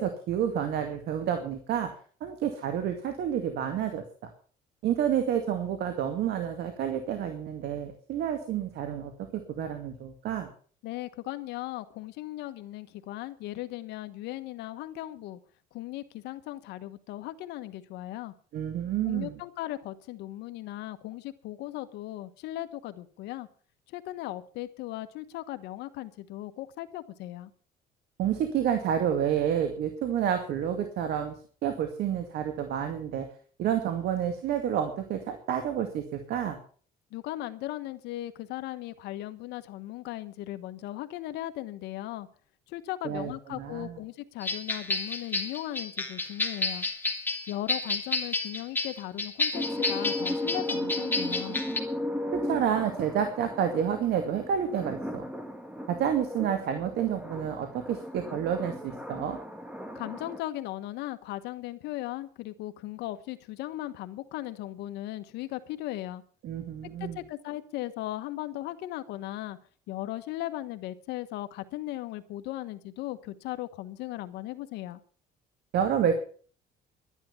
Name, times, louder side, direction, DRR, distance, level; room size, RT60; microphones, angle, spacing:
voice 1, 0.0-1.9 2.2-4.0 4.8-10.5 18.5-19.4 28.2-31.3 31.6-33.3 33.6-36.6 43.0-43.9 52.3-55.2 55.9-59.4 66.4-67.2 75.7-76.1, right 9 dB, 75° right, 6 dB, 2.2 m, -29 dB
voice 2, 10.8-15.4 15.7-18.3 19.0-23.5 23.9-27.5 37.1-42.3 42.7-46.9 47.5-51.6 59.9-66.2 67.0-69.6 69.9-75.0, left 15 dB, 85° left, 11 dB, 1.3 m, -37 dB
sound 1, 44.4-51.8, left 3 dB, 10° left, 2.4 m, -31 dB
sound 2, 49.5-60.4, left 1 dB, 5° right, 2.2 m, -36 dB
12.0 x 11.0 x 7.1 m, 0.44 s
cardioid pair, 110°, 17 cm